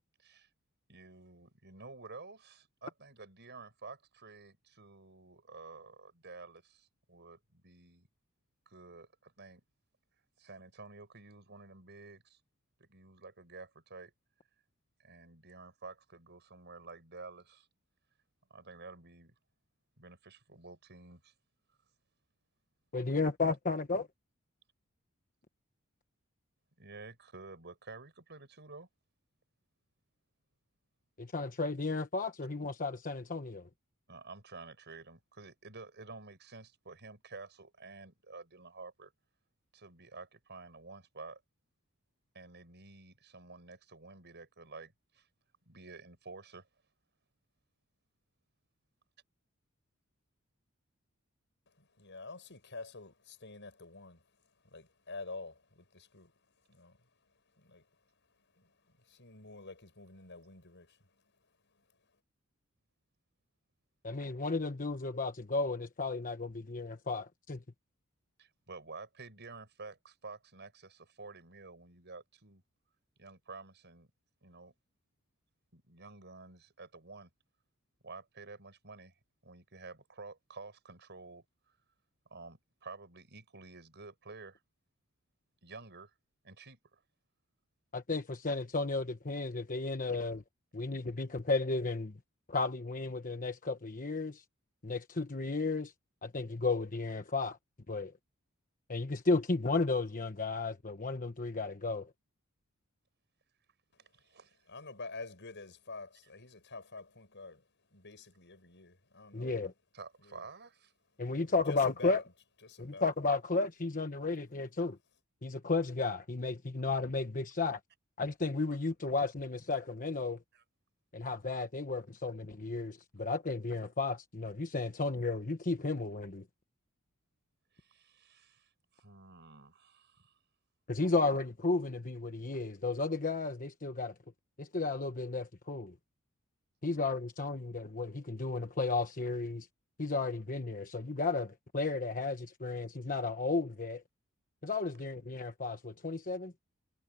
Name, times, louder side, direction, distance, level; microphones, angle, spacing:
voice 1, 0.9-8.1 8.6-9.6 10.4-12.4 12.8-14.1 15.0-17.7 18.5-19.3 20.0-21.3 26.8-28.9 34.1-39.1 39.7-41.4 42.3-45.3 45.6-46.7 68.4-72.6 73.2-74.1 74.4-74.7 75.7-77.3 78.0-79.1 79.4-81.7 82.3-84.6 85.6-86.1 86.4-87.0 104.0-104.6 109.9-110.9 120.5-120.6 127.7-130.4, right 3 dB, 55° right, 6.7 m, -51 dB
voice 2, 22.9-24.0 31.2-33.7 64.0-67.6 87.9-90.4 90.7-92.1 92.5-94.4 94.8-95.9 96.2-97.6 97.9-98.1 98.9-102.1 109.3-109.7 111.2-112.2 112.8-115.0 115.4-117.8 118.2-120.4 121.1-126.4 130.9-134.1 134.6-135.9 136.8-139.7 140.0-144.0 144.6-146.5, left 3 dB, 40° left, 1.2 m, -33 dB
voice 3, 51.7-54.3 54.6-58.0 58.4-61.2 61.6-62.2 103.9-104.3 104.7-109.6 110.2-110.4 111.2-112.2 112.6-113.1, left 3 dB, 55° left, 7.1 m, -48 dB
head